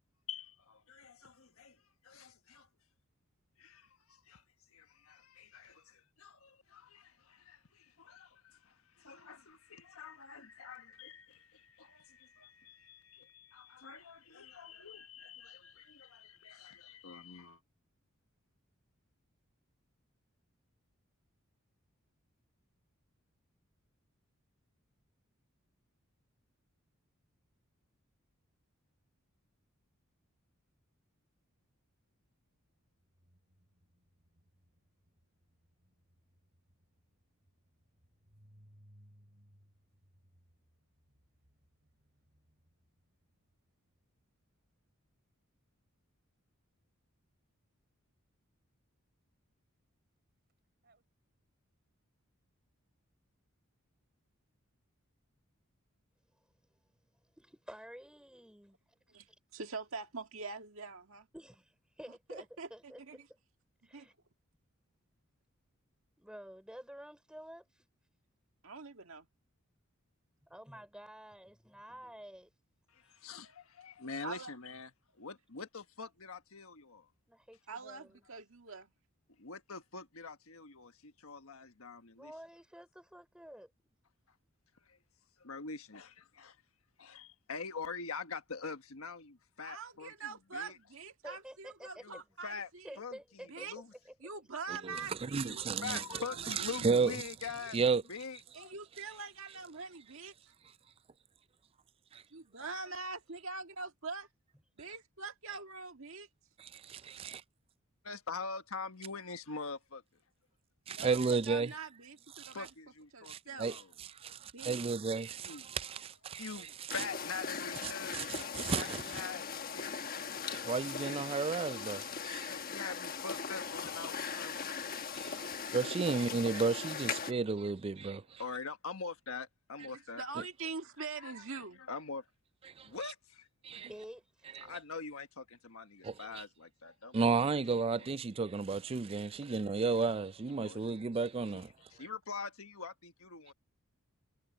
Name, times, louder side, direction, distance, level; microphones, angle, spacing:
voice 1, 0.3-1.7 2.0-2.7 3.6-3.9 4.3-4.4 4.7-17.6 72.9-74.9 75.2-77.0 79.4-82.3 84.9-85.0 85.4-86.6 87.0-90.8 92.0-92.7 93.0-93.2 93.7-93.9 95.5-97.8 98.1-98.4 108.0-110.0 112.5-113.9 115.4-115.7 116.3-120.0 122.3-124.9 128.4-130.2 131.2-132.2 132.8-133.5 134.6-137.3 137.9-138.0 140.6-140.8 141.5-141.6 141.9-143.5, left 4 dB, 75° left, 1.4 m, -45 dB
sound 1, 32.7-44.3 50.5-50.6 50.8-51.0, equal, 45° right, 6.1 m, -67 dB
voice 2, 57.4-58.8 59.1-59.4 61.3-63.2 63.8-64.1 66.2-67.8 70.5-72.5 73.0-73.4 77.3-78.2 82.2-83.7 91.2-92.3 92.8-94.1 133.7-134.6, equal, 5° right, 5.1 m, -51 dB
voice 3, 59.5-61.3 62.6-62.7 63.1-63.2 63.9-64.1 68.6-69.3 74.2-74.5 77.7-78.9 89.6-92.8 93.5-93.8 94.2-96.4 98.6-100.3 102.3-104.3 104.8-106.3 110.9-112.2 112.5-112.7 113.1-113.7 114.5-114.9 120.2-120.3 125.8-126.1 129.9-131.8 133.8-133.9, right 4 dB, 70° right, 1.8 m, -44 dB
voice 4, 94.7-96.0 96.5-97.1 97.7-98.0 102.1-102.2 106.6-107.4 110.9-111.7 112.4-112.5 113.3-116.9 117.8-119.2 120.4-122.5 125.1-128.4 132.8-132.9 133.6-133.9 134.5-134.8 136.0-136.4 137.1-141.7, right 4 dB, 25° right, 0.3 m, -33 dB
sound 2, 116.9-127.3, left 6 dB, 40° left, 1.2 m, -39 dB
head